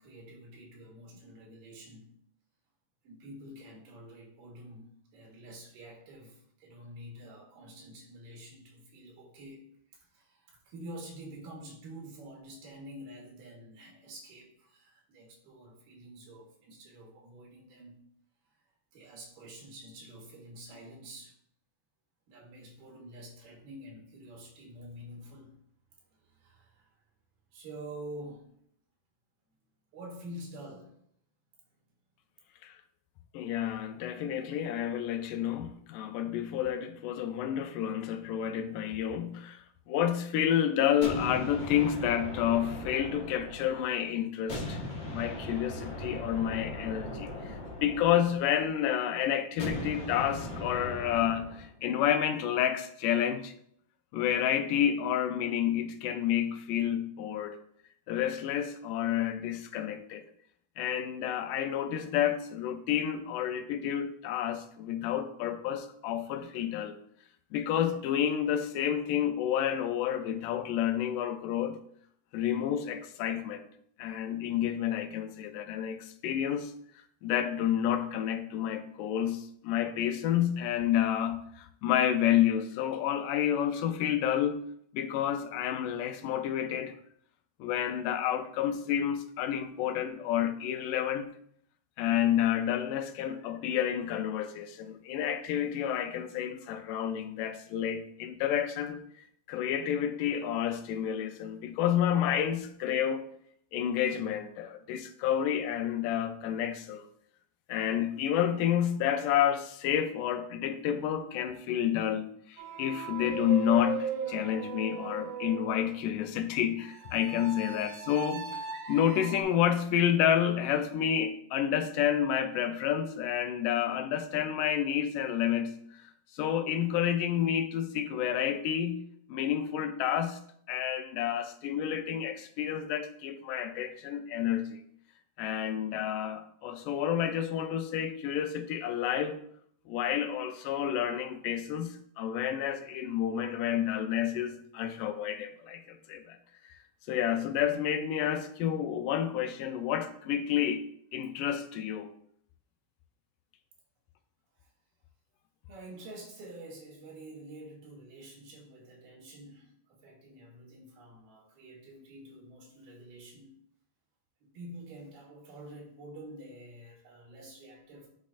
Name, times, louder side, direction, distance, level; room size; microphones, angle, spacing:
voice 1, 0.0-2.2 3.0-4.9 5.1-18.0 18.9-21.4 22.3-25.6 26.1-26.9 27.5-28.5 29.9-30.9 154.6-154.7 155.7-163.5 164.4-168.1, right 1 dB, 90° right, 3.0 m, -48 dB
voice 2, 33.3-53.5 54.1-57.6 58.1-60.2 60.8-67.0 67.5-71.8 72.3-73.7 74.0-76.7 77.2-84.6 84.9-87.0 87.6-91.3 92.0-99.0 99.5-103.3 103.7-107.1 107.7-118.5 118.9-126.0 126.3-129.0 129.3-130.4 130.7-134.8 135.4-139.4 139.9-146.4 147.1-150.8 151.1-152.1, left 10 dB, 90° left, 2.3 m, -30 dB
sound 1, 41.0-44.0 44.5-48.7 49.6-51.7, left 1 dB, 50° left, 1.4 m, -39 dB
sound 2, 112.6-115.9 117.0-119.4, right 6 dB, 75° right, 2.1 m, -37 dB
10.0 x 4.2 x 2.4 m
omnidirectional pair, 3.7 m